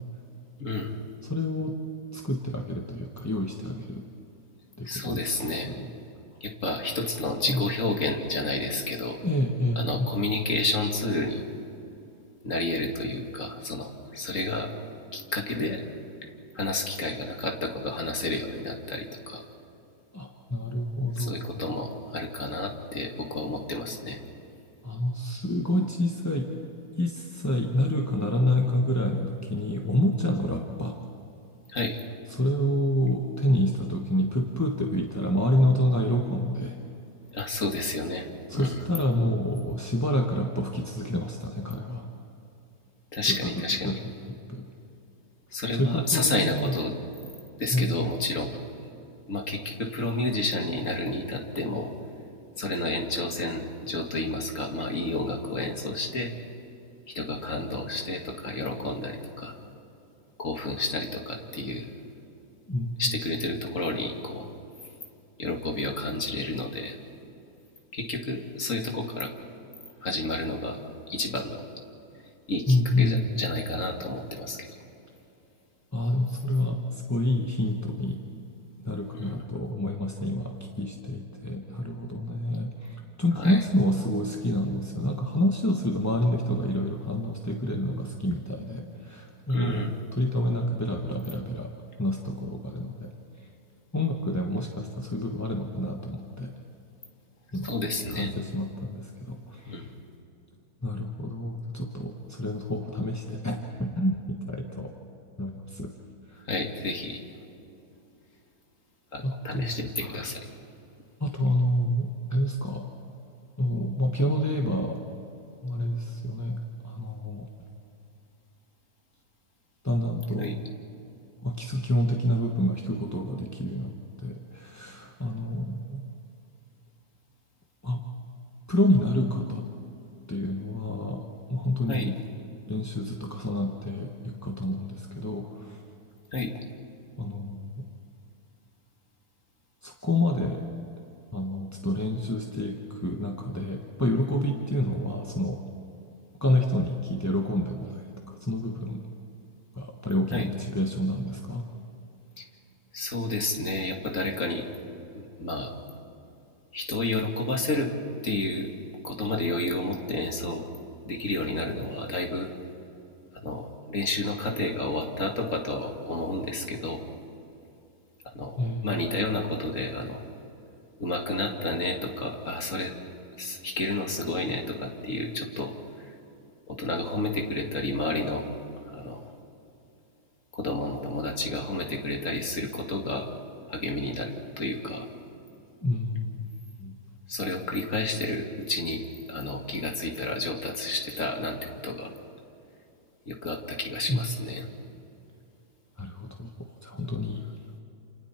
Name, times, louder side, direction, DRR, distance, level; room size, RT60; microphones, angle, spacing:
voice 1, 0.6-1.0 4.8-5.7 6.4-9.2 9.8-11.4 12.4-14.7 15.1-15.8 16.2-16.3 16.5-19.4 21.2-24.2 31.7-32.0 37.3-38.3 38.5-38.8 43.1-43.9 45.5-46.9 47.6-48.6 49.3-51.9 52.6-56.3 57.1-59.5 60.4-61.9 63.0-64.5 65.4-67.0 67.9-69.3 70.0-70.8 71.1-71.6 72.5-74.7 79.1-79.4 83.4-83.6 89.5-89.9 97.6-98.3 99.7-99.9 106.5-107.2 109.1-110.5 120.4-120.5 131.9-132.1 136.3-136.5 150.3-150.5 152.4-152.5 152.9-154.7 155.1-155.7 156.7-157.9 158.2-158.7 159.0-160.7 161.1-162.5 163.3-167.0 168.3-170.2 171.0-172.9 173.4-175.7 176.7-178.5 178.9-179.2 180.5-183.3 183.7-185.1 187.3-189.0 189.3-192.1 193.3-194.6, left 2 dB, 50° left, 2 dB, 2.4 m, -30 dB
voice 2, 1.2-1.8 2.1-4.0 4.8-5.9 7.5-7.7 9.2-10.1 20.1-21.8 24.8-26.5 26.9-31.0 32.3-36.8 38.5-42.1 43.3-44.0 44.3-44.7 45.7-46.8 47.7-48.0 62.7-63.1 72.7-73.3 75.9-78.2 78.8-91.7 92.0-93.1 93.4-93.5 93.9-96.5 97.5-97.8 98.1-99.9 100.8-104.9 105.4-105.9 109.2-110.3 111.2-112.9 113.6-115.0 115.6-116.6 116.8-117.5 119.8-120.6 121.4-123.9 124.2-126.1 127.8-128.0 128.7-129.7 130.3-131.2 131.5-132.2 132.7-135.8 137.2-137.8 139.8-140.6 141.3-145.6 146.4-149.2 149.7-151.6 168.6-169.0 185.8-186.5 186.8-187.0 194.1-194.2 196.0-196.5 196.8-197.4, left 1 dB, 10° left, 1 dB, 1.0 m, -28 dB
29.0 x 28.5 x 4.4 m, 2.8 s
omnidirectional pair, 1.7 m